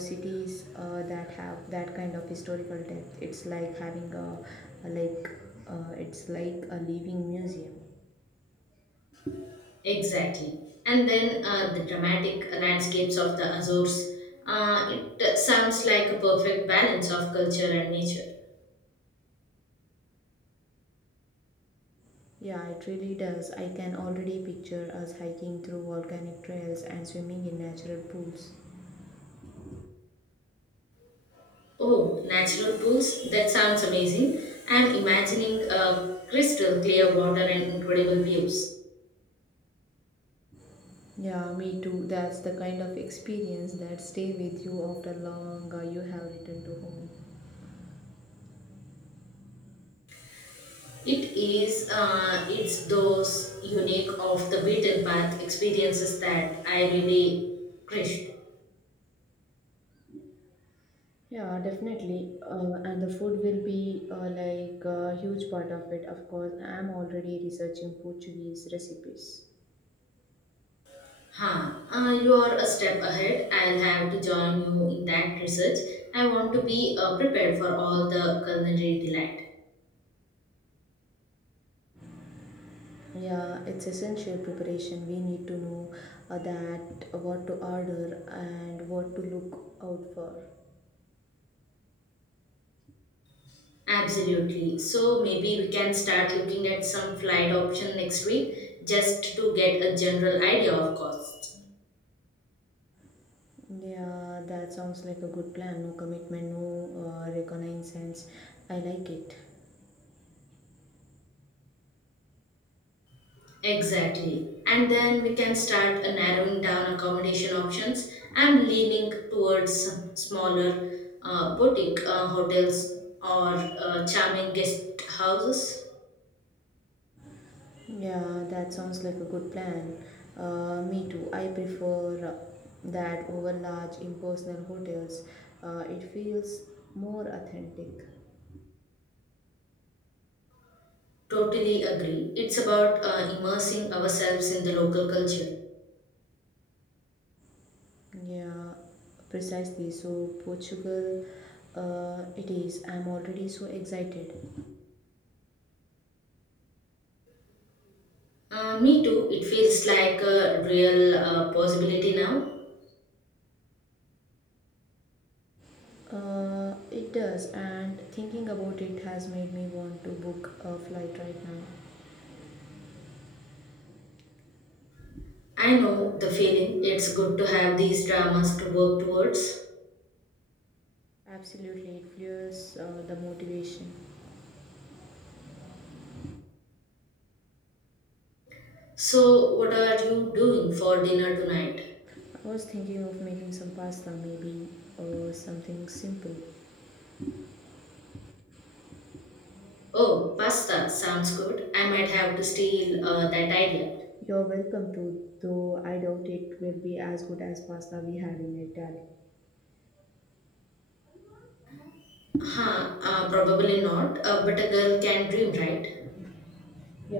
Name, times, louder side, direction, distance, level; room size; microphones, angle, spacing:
voice 1, 0.0-8.0 9.1-9.4 22.1-29.9 40.5-50.0 60.1-60.3 61.3-69.4 82.0-90.5 103.6-110.5 127.2-138.2 138.5-138.6 148.1-154.7 165.6-175.3 181.3-186.4 192.0-200.0 204.2-209.0 211.1-212.0 212.3-212.7 215.9-217.1, left 1 dB, ahead, 0.3 m, -36 dB
voice 2, 9.8-10.5 10.8-14.0 14.5-18.2 31.8-38.6 50.3-57.4 57.9-58.2 70.9-71.0 71.3-79.3 93.9-101.6 113.6-121.0 121.2-122.8 123.2-125.8 141.3-145.5 158.5-162.5 175.6-179.6 189.0-191.9 199.9-203.9 212.5-215.9, left 1 dB, 60° left, 1.2 m, -25 dB
6.0 x 2.0 x 3.8 m
head